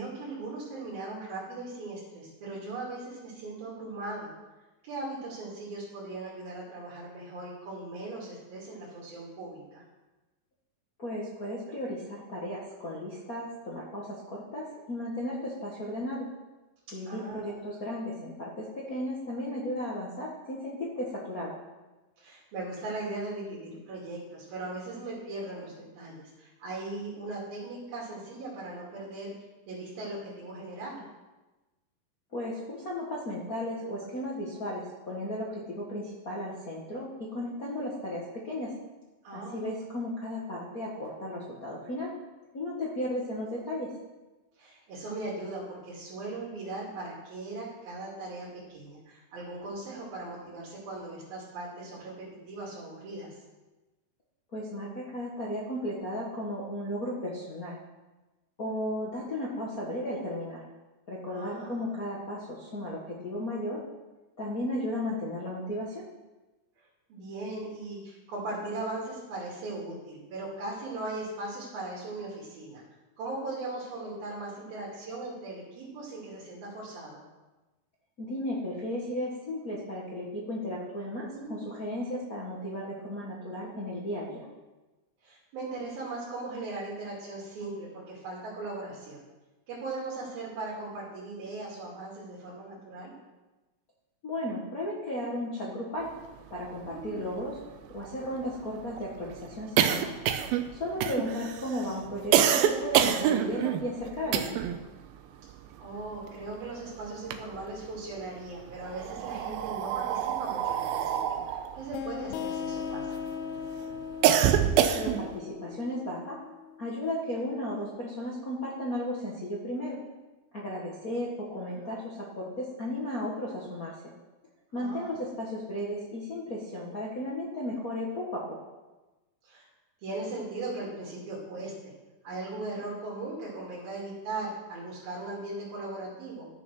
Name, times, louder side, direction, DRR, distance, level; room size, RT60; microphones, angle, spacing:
voice 1, 0.0-4.3 4.8-9.8 17.1-17.6 22.2-29.3 29.7-31.1 39.2-39.7 44.6-53.4 61.3-61.8 67.1-72.8 73.2-77.2 81.3-81.7 85.2-89.2 89.7-93.1 96.9-97.3 105.8-113.2 121.7-121.8 124.7-125.2 129.4-129.7 130.0-131.9 132.2-136.5, right 2 dB, 75° right, -6 dB, 4.3 m, -39 dB
voice 2, 11.0-16.3 16.9-21.6 32.3-38.7 39.3-42.1 42.5-43.9 54.5-57.8 58.6-60.6 61.1-63.8 64.4-66.1 78.2-84.4 94.2-96.1 96.5-97.6 97.9-100.1 100.7-104.7 114.9-116.4 116.8-120.0 120.5-124.0 124.7-128.6, left 1 dB, 60° left, -5 dB, 0.9 m, -35 dB
sound 1, 96.6-96.7 97.0-97.1 97.4-104.9 105.1-106.7 107.1-108.0 108.7-113.2 113.6-115.4, right 10 dB, 90° right, 2.5 m, -27 dB
sound 2, 111.9-117.3, left 7 dB, 90° left, 2.6 m, -38 dB
12.5 x 7.1 x 6.1 m, 1.1 s
omnidirectional pair, 4.3 m